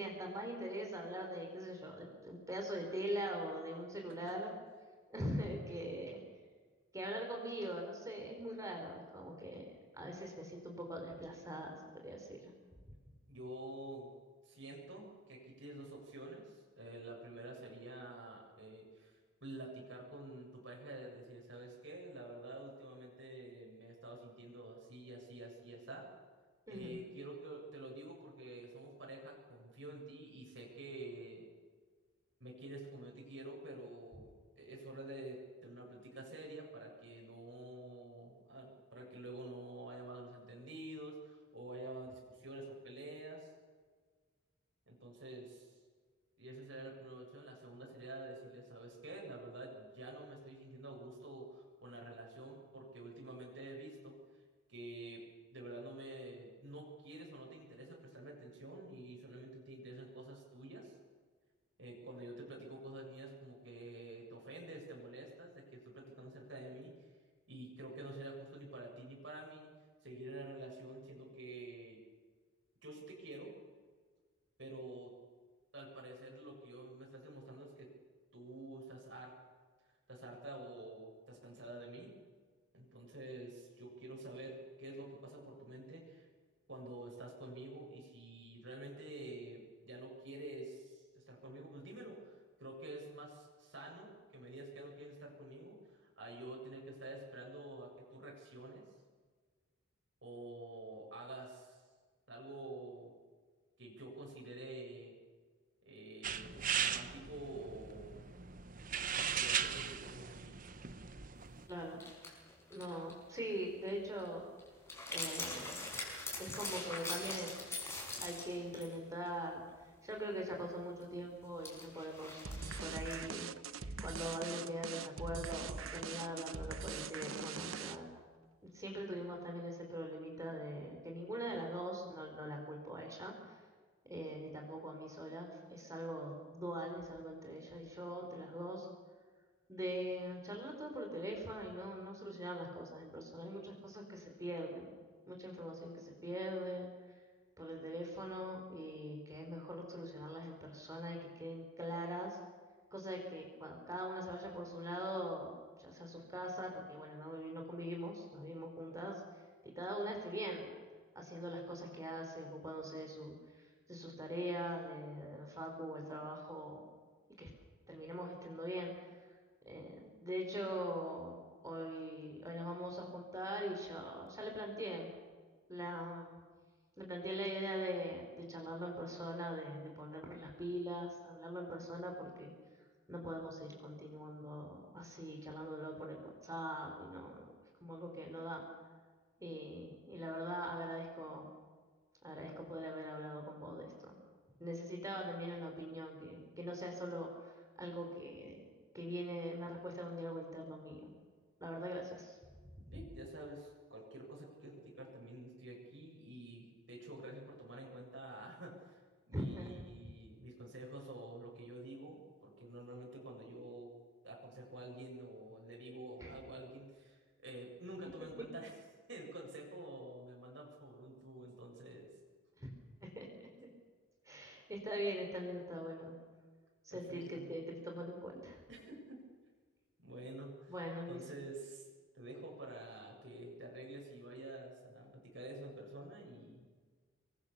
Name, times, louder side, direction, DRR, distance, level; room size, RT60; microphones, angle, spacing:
voice 1, 0.0-4.5 5.1-6.2 6.9-12.5 26.7-27.0 111.7-112.0 112.7-114.4 115.1-115.9 116.4-117.7 118.2-119.6 120.0-122.4 122.8-128.1 128.7-133.6 134.1-138.9 139.7-144.9 145.3-147.1 147.6-152.4 152.9-155.5 155.8-159.2 159.6-160.7 161.1-166.9 167.4-167.5 167.9-169.3 169.6-175.1 175.7-176.4 177.0-182.5 183.1-187.5 187.8-188.6 189.4-191.5 192.2-194.2 194.6-201.1 201.6-202.4 202.9-203.0 209.3-209.7 216.2-216.3 222.6-222.7 223.0-223.3 223.6-223.7 224.2-226.2 226.8-228.6 230.7-231.2, equal, 15° right, 2 dB, 4.7 m, -43 dB
voice 2, 13.3-14.1 14.4-26.1 26.7-31.5 32.4-34.3 34.6-43.5 44.9-45.8 46.4-54.2 54.7-55.2 55.5-60.9 61.8-66.9 67.5-69.7 70.0-72.0 72.8-73.5 74.6-75.1 75.7-77.9 78.3-79.3 80.1-82.1 82.7-86.3 86.7-95.8 96.2-98.9 100.2-101.8 102.3-103.1 103.8-105.1 105.9-108.2 109.3-110.6 202.9-209.0 209.3-213.9 214.2-218.7 219.1-222.1 226.9-227.5 228.7-229.2 230.0-230.7 231.1-231.8 232.1-236.7, right 1 dB, 65° right, -1 dB, 7.1 m, -49 dB
sound 1, 106.2-111.7, right 8 dB, 40° right, 1.1 m, -38 dB
sound 2, 111.7-111.8 112.0-113.4 113.7-113.9 114.2-114.3 114.6-118.9 119.3-119.4 121.0-121.1 121.6-123.2, left 2 dB, 15° left, 5.8 m, -43 dB
sound 3, 122.4-128.2, right 5 dB, 90° right, 1.0 m, -43 dB
26.5 x 22.5 x 7.1 m, 1.5 s
head